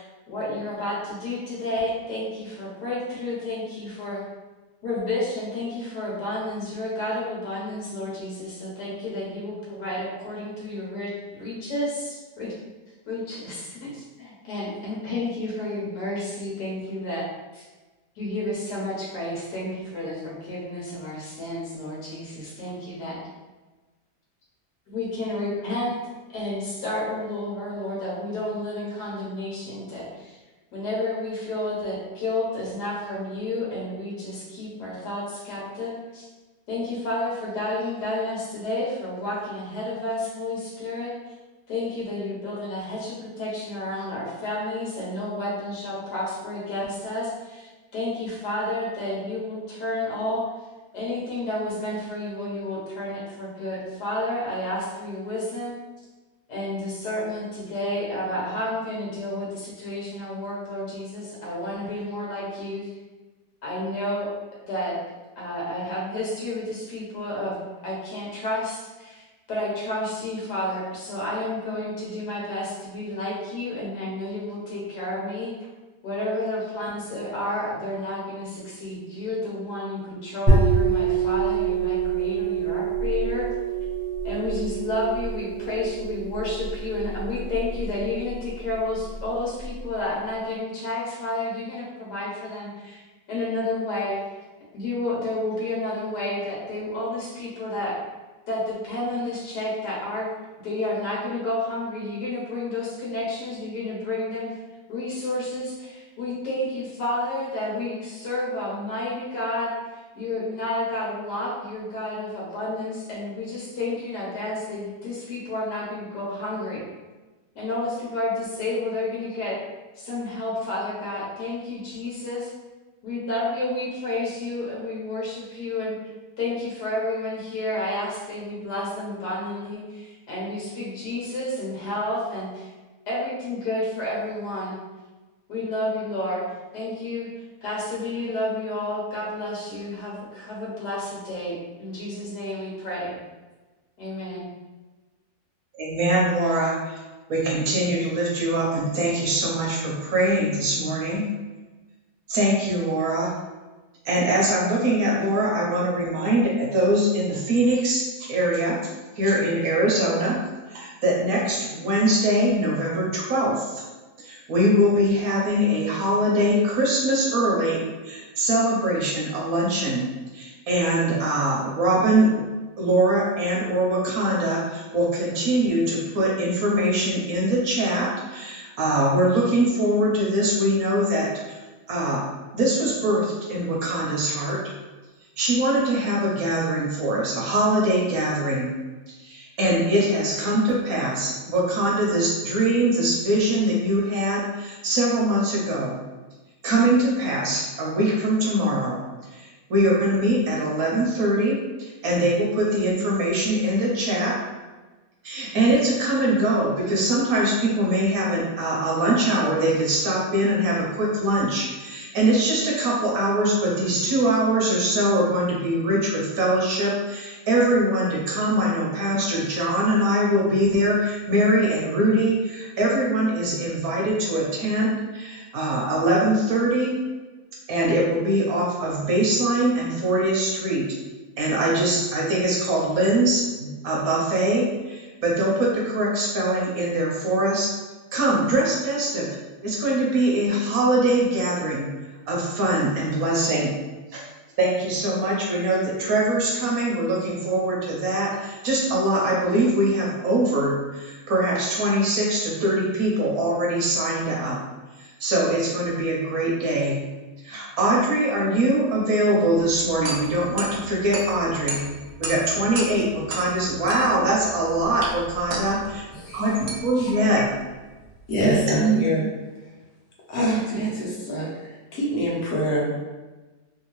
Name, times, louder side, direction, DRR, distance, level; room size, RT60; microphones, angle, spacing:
voice 1, 0.0-4.2 4.8-12.5 13.1-17.3 17.5-17.6 18.2-23.2 24.9-26.0 26.3-30.4 30.7-36.3 36.7-41.1 41.7-50.4 50.9-55.7 56.5-62.9 63.6-64.3 64.6-65.0 65.4-75.5 76.0-83.5 84.2-93.0 93.3-94.2 94.7-98.0 98.5-100.3 100.6-104.5 104.9-116.8 117.5-119.6 119.9-122.5 123.0-125.9 126.4-132.7 133.1-134.8 135.5-143.1 144.0-144.5, left 1 dB, 85° left, -5 dB, 1.5 m, -30 dB
sound 1, 80.5-89.8, right 4 dB, 35° right, 1.0 m, -26 dB
voice 2, 145.8-147.0 147.3-151.3 152.3-153.3 154.0-158.8 159.2-160.4 160.7-163.8 164.2-170.1 170.3-172.4 172.8-181.6 181.9-182.2 182.5-184.6 185.4-188.7 189.1-196.0 196.6-199.0 199.3-204.4 205.2-227.0 227.7-230.9 231.4-237.7 238.1-239.4 239.6-241.9 242.3-243.7 244.1-244.2 244.6-254.6 255.0-257.0 257.4-261.8 262.2-266.0 266.3-267.4, right 1 dB, 65° right, -3 dB, 1.1 m, -22 dB
sound 2, 259.6-268.7, right 2 dB, 85° right, 0.5 m, -35 dB
voice 3, 268.3-269.3 270.3-272.9, right 1 dB, 65° left, -4 dB, 1.4 m, -24 dB
3.1 x 2.8 x 3.0 m, 1.2 s
omnidirectional pair, 1.7 m